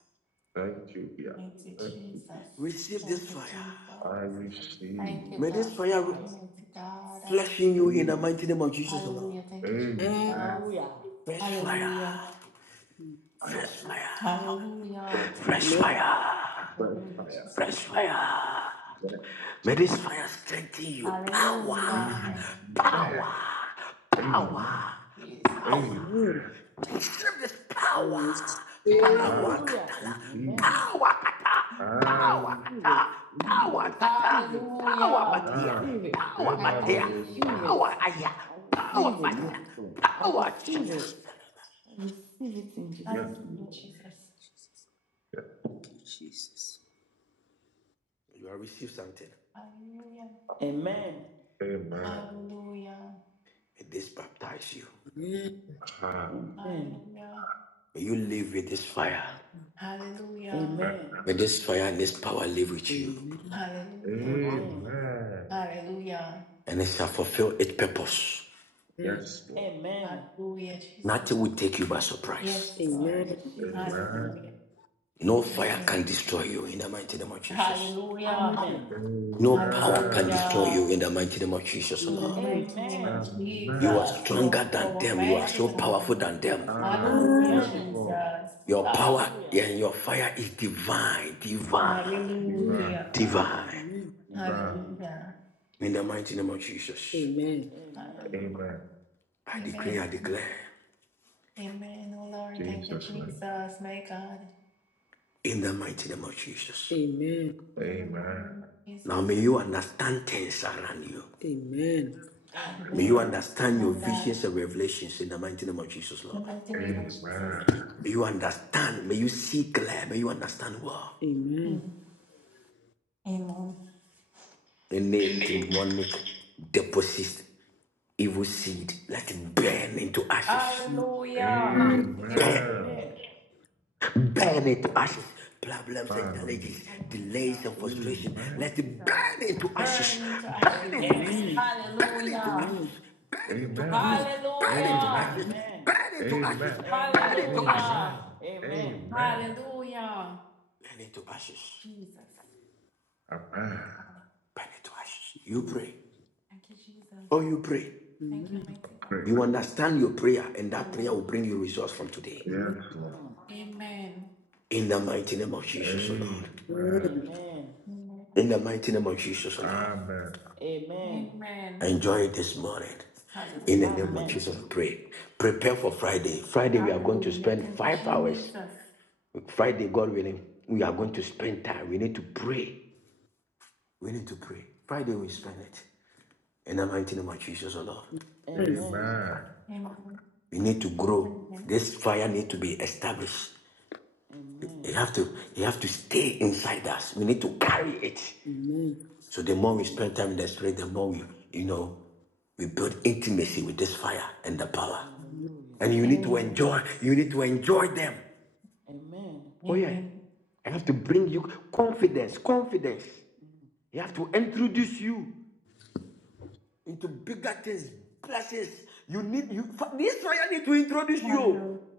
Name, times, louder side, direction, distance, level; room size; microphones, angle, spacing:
voice 1, 0.5-1.4 1.8-2.4 4.0-5.2 7.8-8.2 9.6-10.6 13.4-13.7 15.1-15.3 16.8-17.5 19.0-19.2 21.9-23.2 24.2-24.8 25.6-26.5 29.2-29.6 30.0-30.7 31.8-32.6 33.3-33.7 35.4-35.9 36.4-37.8 39.2-39.5 39.8-40.0 43.1-43.3 45.3-45.4 51.6-52.3 55.8-56.3 57.4-57.5 60.8-61.2 64.0-65.5 69.0-69.6 73.6-74.3 78.9-80.4 83.0-84.0 86.7-88.2 92.4-93.0 94.3-94.8 98.3-98.8 102.5-103.4 107.8-108.5 112.8-113.3 116.7-117.7 131.3-133.0 136.1-136.8 137.7-138.6 143.5-144.1 144.7-145.4 146.2-146.8 147.4-148.2 148.6-149.4 153.3-154.1 159.1-159.3 162.4-163.2 165.8-167.1 169.6-170.3 174.0-174.1 174.5-174.6 188.5-189.4, right 3 dB, 75° right, 0.8 m, -34 dB
voice 2, 1.4-2.4 3.0-4.1 5.0-5.7 5.9-6.5 6.7-8.1 8.9-9.6 10.3-10.6 11.4-12.2 13.8-13.9 14.2-15.3 16.8-17.2 17.9-18.0 21.0-22.4 23.0-23.1 25.2-25.4 29.0-29.3 31.7-32.0 34.0-35.4 36.6-37.7 38.9-39.1 39.4-39.5 43.1-44.1 49.5-50.4 52.0-53.2 56.6-57.4 59.8-60.8 63.5-64.3 65.5-66.4 70.0-71.3 72.4-72.6 72.9-73.3 73.7-74.5 75.3-76.0 77.5-78.6 79.5-80.8 82.1-83.1 83.4-86.2 86.8-88.5 88.8-89.1 91.8-93.4 94.3-95.3 98.0-98.6 99.5-100.3 101.6-104.5 107.8-109.3 112.5-113.2 113.7-114.3 116.3-117.5 121.6-121.9 123.2-123.8 124.3-124.5 125.2-126.3 130.5-131.8 132.3-133.3 134.8-134.9 136.9-137.6 138.6-138.7 139.0-139.3 139.8-142.7 143.9-145.3 146.9-148.1 149.1-150.4 151.8-152.3 156.5-157.3 158.3-159.1 160.7-161.2 163.5-164.3 167.9-168.4 171.0-171.9 173.3-173.9 176.7-178.7 189.7-190.2 191.2-191.7 206.0-206.6 209.6-210.1 221.2-221.8, equal, 10° right, 1.4 m, -35 dB
voice 3, 2.6-3.9 5.4-6.2 7.3-9.3 11.3-12.3 13.5-14.3 15.1-16.8 17.6-19.0 19.2-23.9 24.2-25.0 25.4-25.8 26.8-28.8 29.0-30.2 30.6-32.6 32.8-33.1 33.4-34.4 34.8-35.2 35.6-35.8 36.1-37.1 37.4-39.5 40.0-40.8 48.4-49.1 53.9-54.9 58.0-59.4 60.0-60.1 61.3-63.1 64.4-64.6 66.7-68.4 71.0-72.7 75.2-77.9 78.6-78.7 79.4-82.4 83.8-86.7 88.7-92.3 92.8-93.8 95.8-97.3 99.5-100.7 105.4-107.0 109.0-111.3 112.9-116.4 118.1-121.1 124.9-126.2 126.7-127.4 128.2-130.8 131.8-132.0 132.4-132.6 134.0-141.0 142.0-142.7 143.3-143.8 144.6-145.3 145.9-146.7 147.1-147.8 150.8-151.8 154.6-155.9 157.3-157.9 159.3-162.4 164.7-166.4 168.4-169.8 171.8-173.0 173.3-178.5 179.5-180.4 180.7-182.7 184.0-184.6 184.9-185.8 186.7-188.1 189.3-189.4 189.8-190.0 190.5-191.3 191.6-193.5 194.6-198.3 199.3-201.3 201.5-201.9 202.6-205.1 205.8-208.2 209.7-210.0 210.6-213.2 213.9-215.3 216.9-217.9 218.2-221.6, left 2 dB, 15° left, 0.5 m, -29 dB
voice 4, 6.0-6.3 10.3-11.1 28.9-29.9 30.2-30.8 32.1-32.2 32.7-33.0 33.7-33.9 34.3-34.6 35.2-36.1 36.8-37.7 38.5-39.3 40.2-41.1 41.9-43.1 43.4-43.6 50.6-51.3 56.3-57.0 60.5-61.1 64.2-64.8 69.6-70.3 73.2-74.4 78.2-78.9 82.3-83.2 87.0-88.0 88.8-89.6 92.8-93.7 94.3-95.0 97.7-98.4 112.5-113.3 116.8-117.6 131.5-131.6 132.4-133.1 137.3-137.5 140.7-141.3 143.5-143.9 145.3-145.9 146.8-147.4 148.4-149.1 163.0-163.3 167.0-167.7 170.6-171.4 173.8-174.4 188.5-189.1 194.3-195.0 199.7-200.1 205.0-206.3 208.9-209.5 213.4-213.6, right 2 dB, 40° right, 0.5 m, -37 dB
voice 5, 10.0-10.4 13.0-13.2 15.5-15.8 24.3-24.4 25.7-26.4 28.0-28.4 28.8-29.6 41.0-41.1 43.9-44.1 46.2-46.8 55.2-55.8 59.5-59.7 62.9-63.6 69.0-69.2 72.8-73.3 78.4-78.8 82.0-82.6 87.0-87.8 92.5-92.8 93.7-94.1 97.1-97.7 106.9-107.5 111.4-112.1 117.7-118.1 121.2-121.8 130.9-131.0 131.7-132.0 141.0-141.6 142.5-142.9 144.0-144.2 145.3-145.5 155.6-155.8 158.2-158.7 162.5-162.7 166.7-167.2 188.1-188.2 188.6-188.8 198.5-199.0 205.2-205.5 215.9-216.0 216.4-216.5, left 5 dB, 80° left, 0.4 m, -28 dB
7.6 x 6.2 x 7.7 m
head